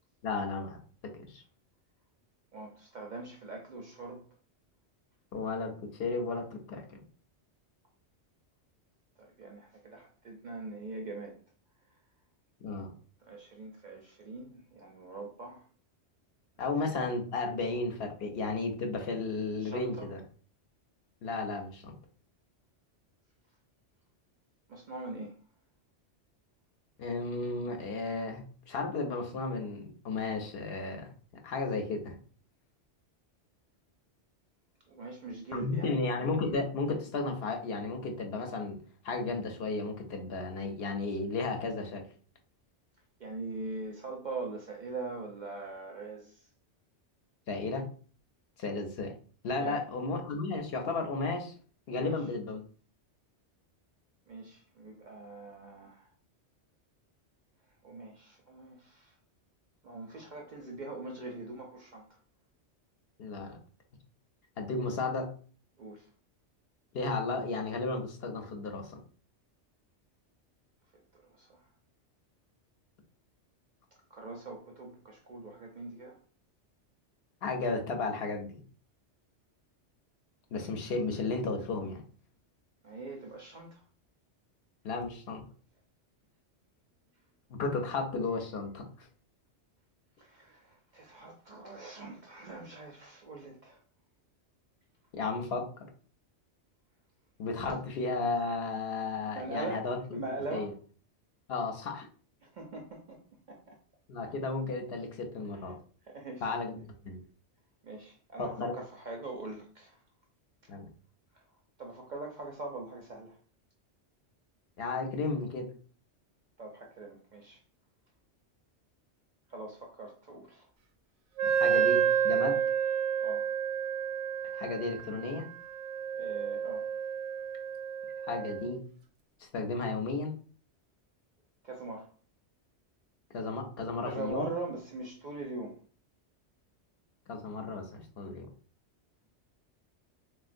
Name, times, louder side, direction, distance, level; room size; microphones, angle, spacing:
voice 1, 0.2-0.8 1.0-1.4 5.3-7.0 12.6-12.9 16.6-20.2 21.2-21.9 27.0-31.1 31.4-32.2 35.5-38.8 39.0-42.0 47.5-47.9 48.6-49.1 49.4-51.5 51.9-52.6 63.2-63.6 64.6-65.3 66.9-69.0 77.4-78.5 80.5-82.0 84.8-85.4 87.5-89.1 95.1-95.7 97.4-100.2 100.5-100.7 101.5-102.1 104.1-105.7 106.4-106.8 107.0-107.2 108.4-108.7 110.7-110.9 114.8-115.7 121.6-122.6 124.5-125.5 128.3-128.8 129.4-130.4 133.3-134.5 137.3-138.5, left 3 dB, 65° left, 0.8 m, -34 dB
voice 2, 2.5-4.2 9.2-11.4 13.2-15.7 16.8-16.9 19.6-20.1 24.7-25.3 34.9-35.9 43.2-46.4 49.6-49.8 51.9-52.2 54.3-56.1 57.8-59.1 59.8-62.0 65.8-66.1 71.2-71.6 74.1-76.2 82.8-83.8 90.2-93.8 99.3-99.8 100.1-100.7 102.4-103.2 103.5-103.8 105.7-105.8 106.1-106.4 107.8-110.0 111.8-113.4 116.6-117.6 119.5-120.7 123.2-123.5 126.1-126.9 131.6-132.1 134.0-135.7, right 3 dB, 55° right, 0.5 m, -42 dB
Wind instrument woodwind instrument, 121.4-128.7, right 8 dB, 85° right, 0.9 m, -30 dB
3.5 x 2.3 x 2.5 m
omnidirectional pair, 1.2 m